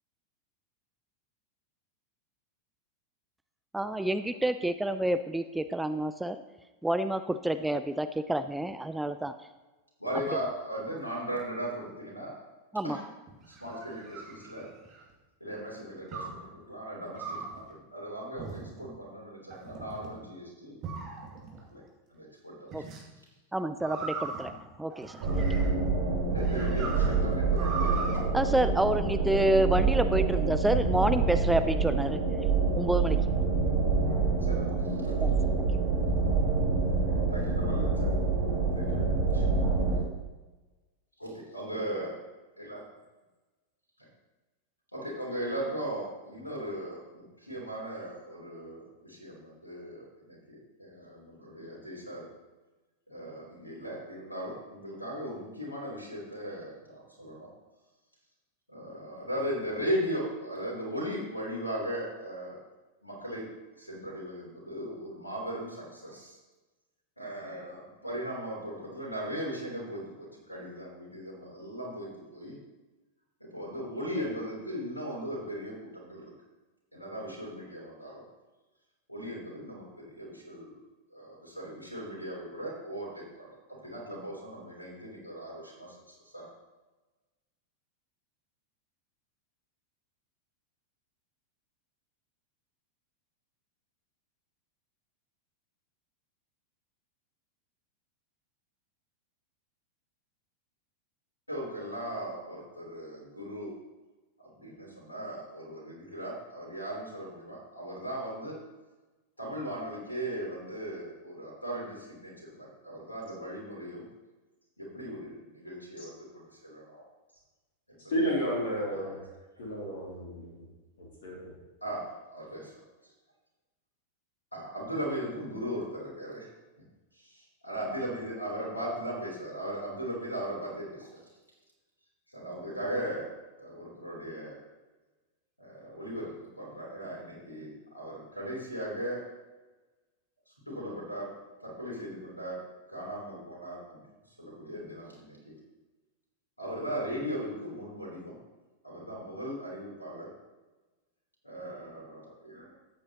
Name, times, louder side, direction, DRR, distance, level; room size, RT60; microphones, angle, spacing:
voice 1, 3.7-6.4 6.8-9.3 12.7-13.0 22.7-22.8 23.5-24.5 24.8-25.5 28.3-32.2 32.8-33.2 35.2-35.6, right 1 dB, 5° right, 10 dB, 0.4 m, -28 dB
voice 2, 10.0-12.4 12.8-13.1 13.5-14.7 15.4-20.7 21.7-21.8 22.1-22.8 26.3-28.3 34.4-35.3 37.3-38.1 38.7-39.4 41.2-42.1 42.6-42.8 44.0-44.1 44.9-52.3 53.1-57.5 58.7-62.6 63.0-66.4 67.2-72.6 73.4-76.3 76.9-78.2 79.1-80.8 81.1-83.5 83.8-86.5 101.5-103.7 104.4-108.6 109.4-114.1 114.8-117.0 117.9-118.5 118.9-119.2 119.6-119.8 121.8-122.7 124.5-126.5 127.1-131.2 132.3-133.3 133.6-134.6 135.6-139.2 140.7-141.3 141.6-142.6 142.9-144.0 144.3-145.6 146.6-148.4 148.8-150.3 151.5-152.7, equal, 85° left, -2 dB, 3.5 m, -38 dB
sound 1, 13.3-15.1 16.1-16.5 17.2-17.6 18.4-18.9 19.5-20.1 20.8-21.6 22.7-23.0 23.8-25.9 26.4-28.2, right 5 dB, 35° right, 2.3 m, -39 dB
sound 2, 25.2-40.0, right 4 dB, 55° right, 2.8 m, -27 dB
voice 3, 118.1-119.2 119.6-120.7 121.0-121.5, equal, 60° left, -2 dB, 2.4 m, -32 dB
13.5 x 8.5 x 3.0 m, 1.2 s
figure-of-eight pair, 90°, 0 cm